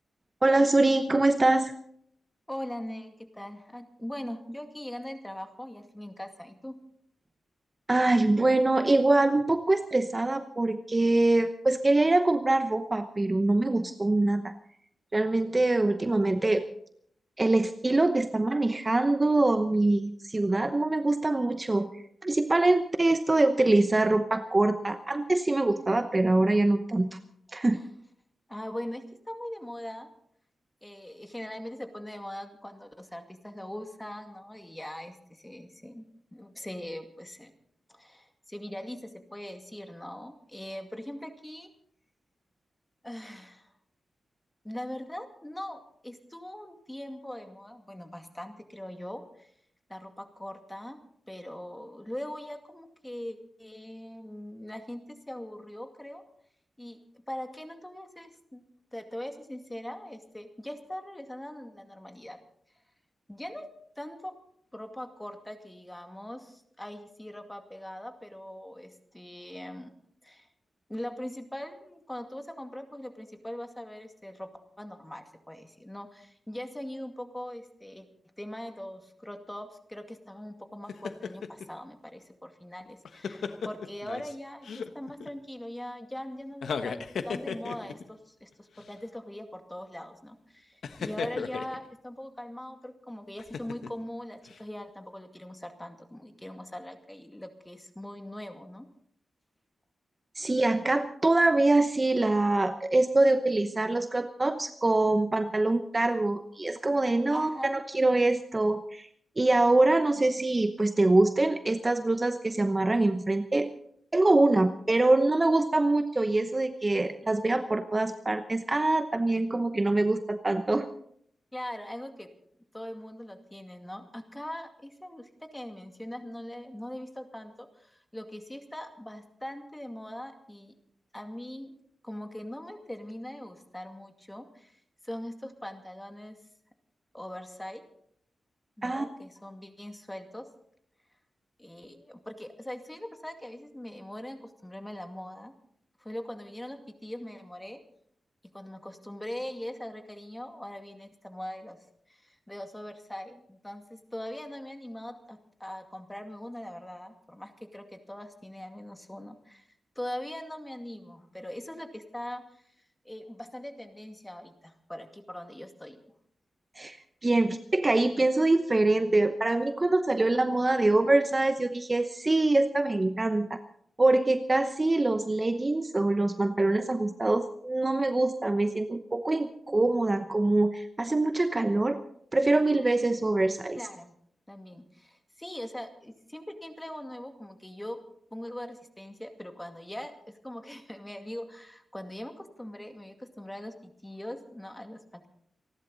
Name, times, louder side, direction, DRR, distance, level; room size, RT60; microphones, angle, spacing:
voice 1, 0.4-1.7 7.9-14.5 15.1-16.6 17.4-21.9 22.2-27.2 27.5-27.8 100.4-109.1 109.4-113.7 114.1-120.9 138.8-139.0 166.8-167.0 167.2-173.6 174.0-182.0 182.3-183.8, right 2 dB, 25° right, 8 dB, 0.9 m, -24 dB
voice 2, 2.5-6.8 27.7-27.9 28.5-30.1 30.8-37.5 37.9-41.7 43.0-43.7 44.6-49.5 49.9-51.0 51.3-56.2 56.8-57.0 57.3-58.6 58.9-62.4 63.3-63.7 64.0-64.3 64.7-69.9 70.2-70.5 70.9-74.5 74.8-78.1 78.4-98.9 107.3-107.8 121.5-122.3 122.7-130.7 131.1-131.8 132.0-136.4 137.1-137.8 138.8-140.5 141.6-145.5 146.0-147.8 148.5-151.8 152.1-159.7 160.0-162.6 163.0-166.0 183.8-184.1 184.5-188.0 188.3-195.3, left 1 dB, 10° left, 5 dB, 2.2 m, -41 dB
sound 1, 80.9-81.7 82.8-84.3 84.6-85.3 86.5-88.1 88.8-88.9 90.8-91.8 93.4-94.0 94.5-94.6, left 6 dB, 85° left, 1.2 m, -36 dB
29.0 x 11.5 x 4.1 m, 0.67 s
cardioid pair, 85°, 0 cm